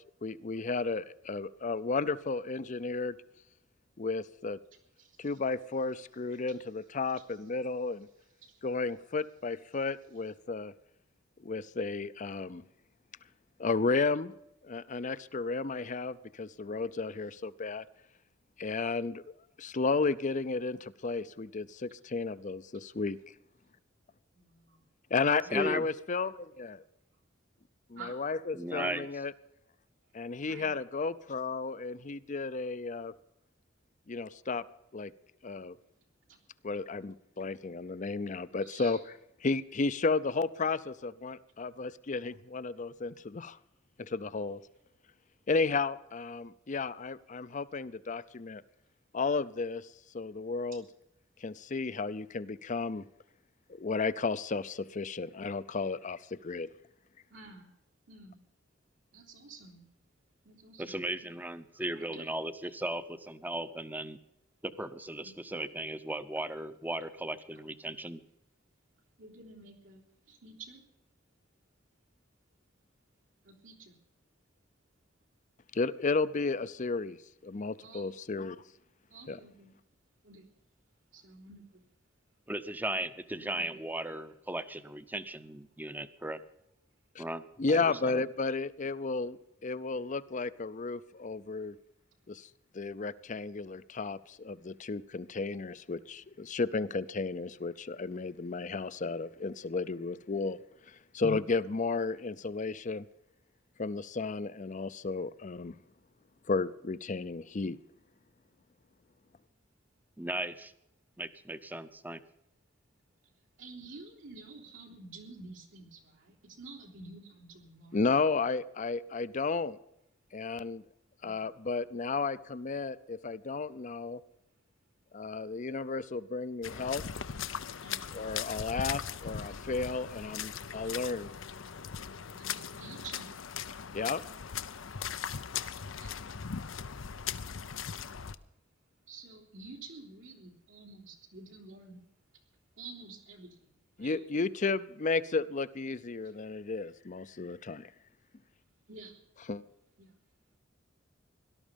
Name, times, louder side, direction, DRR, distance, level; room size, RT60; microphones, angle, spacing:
voice 1, 0.2-3.2 4.0-4.6 5.2-8.1 8.6-10.7 11.4-12.6 13.6-14.3 14.6-17.8 18.6-19.2 19.6-23.2 25.1-26.8 27.9-29.3 30.1-33.1 34.1-34.6 34.9-35.1 35.4-35.7 36.6-39.1 39.4-43.6 44.0-44.6 45.5-48.6 49.1-49.9 50.1-50.8 51.4-53.0 53.7-56.7 75.7-77.2 77.4-78.6 79.3-79.4 87.1-87.2 87.6-91.7 92.3-92.5 92.7-100.6 100.9-103.1 103.8-105.8 106.5-107.8 117.9-119.8 120.3-120.8 121.2-124.2 125.1-127.0 128.1-131.3 133.9-134.2 144.0-147.9 149.5-149.6, left 4 dB, 40° left, 17 dB, 0.6 m, -33 dB
voice 2, 5.0-5.3 8.4-8.5 24.3-24.8 25.4-25.7 27.9-28.2 30.5-30.8 36.3-36.4 38.6-39.0 57.3-57.7 58.1-58.4 59.1-59.9 60.4-61.0 61.7-62.4 65.2-65.3 69.2-70.0 70.3-70.8 73.4-74.0 77.8-78.1 79.1-79.7 80.2-80.5 81.1-81.8 82.9-83.1 83.4-83.8 113.6-118.1 121.2-121.4 127.8-128.0 130.8-131.0 132.3-133.3 136.0-136.2 139.1-142.0 142.8-144.2 148.9-149.2 150.0-150.2, right 3 dB, 85° right, -1 dB, 3.5 m, -50 dB
voice 3, 25.5-25.9 28.5-29.1 60.8-64.2 64.6-68.2 82.5-86.4 87.2-88.2 110.2-110.7 111.2-112.2, right 1 dB, 10° right, 12 dB, 0.7 m, -37 dB
sound 1, 126.6-138.3, left 7 dB, 85° left, 0.7 m, -39 dB
18.0 x 12.5 x 5.2 m, 0.83 s
head